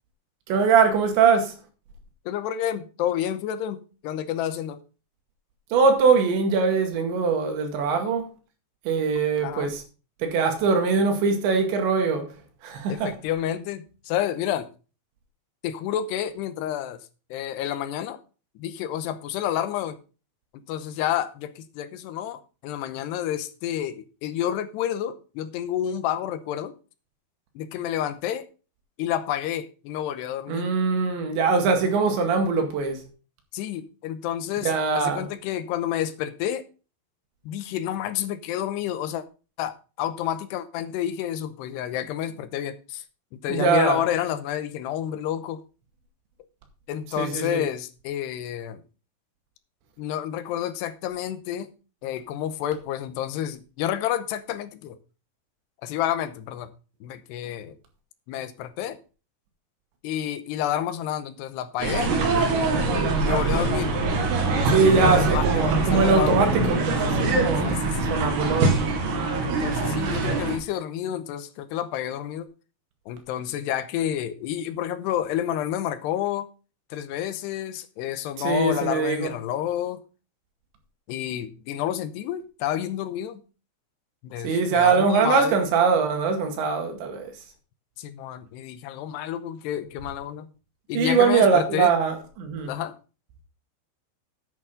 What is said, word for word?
¿Qué onda, Edgar? ¿Cómo estás? ¿Qué onda, Jorge? ¿Todo bien? Fíjate. ¿Qué onda? ¿Qué andas haciendo? Todo, todo bien, ya ves, vengo del trabajo. Eh, Ajá. Pues te quedaste dormido y no fuiste ahí, qué rollo. Efectivamente. ¿Sabes? Mira, te juro que mientras eh, en la mañana dije, o sea, puse la alarma, güey. Entonces ya, ya que, ya que sonó en la mañana de este, eh, yo recuerdo, yo tengo un vago recuerdo de que me levanté y la apagué y me volví a dormir. Mm, ya, o sea, así como sonámbulo, pues. Sí, entonces, hace Ya. cuenta que cuando me desperté, dije, no manches, me quedé dormido. O sea, a- automáticamente dije eso, pues ya, ya que me desperté bien. Entonces ya miré la hora, Ya. eran las nueve, dije, no, hombre, loco. Sí, sí, sí. Entonces, eh, no recuerdo exactamente eh, cómo fue, pues entonces, yo recuerdo exactamente que, así vagamente, perdón, de que me desperté y, y la alarma sonando, entonces la apagué, me volví a dormir Sí, ya, así como, hasta como en la una, güey. automático, pues, así Sí, sí, como sí. sonambulón. Entonces sí, yo creo que lo hice dormido, entonces creo que la apagué dormido. Entonces ya que, y, y, por ejemplo, el Emanuel me marcó tres veces, eh, sonó Sí, la sí me alarma de mi dijo. reloj y, y no lo sentí, güey, estaba bien dormido. Sí, o Desde sea, a lo algo mejor andabas mal, cansado, andabas cansado, tal vez. Simón, y dije algo malo, porque qué, qué mala onda. Y Sí, ya que igual, me mira, la, desperté, la, ujú. ajá,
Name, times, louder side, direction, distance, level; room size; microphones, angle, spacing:
voice 1, 0.5-1.6 5.7-8.3 8.9-9.8 10.2-12.3 12.6-13.1 30.5-33.1 34.6-35.3 43.5-44.0 47.2-47.6 64.7-67.8 68.1-68.8 78.4-79.3 84.4-87.3 90.9-92.7, right 5 dB, 85° right, 4.3 m, -22 dB
voice 2, 2.3-4.8 9.4-9.7 12.9-14.7 15.6-17.0 17.3-18.2 18.6-20.0 20.7-26.7 27.6-28.4 29.0-30.7 33.5-36.6 37.5-39.2 39.6-43.0 43.3-45.6 46.9-48.8 50.0-51.7 52.0-55.0 55.8-56.7 57.0-57.8 58.3-59.0 60.0-62.1 63.2-63.9 64.9-66.7 67.6-68.2 69.4-72.5 73.1-76.5 76.9-80.0 81.1-83.4 84.2-85.6 88.0-90.5 90.9-91.9 92.7-93.0, left 11 dB, 80° left, 2.9 m, -29 dB
sound 1, 61.8-70.6, right 3 dB, 70° right, 3.8 m, -23 dB
11.0 x 8.6 x 3.9 m
omnidirectional pair, 5.0 m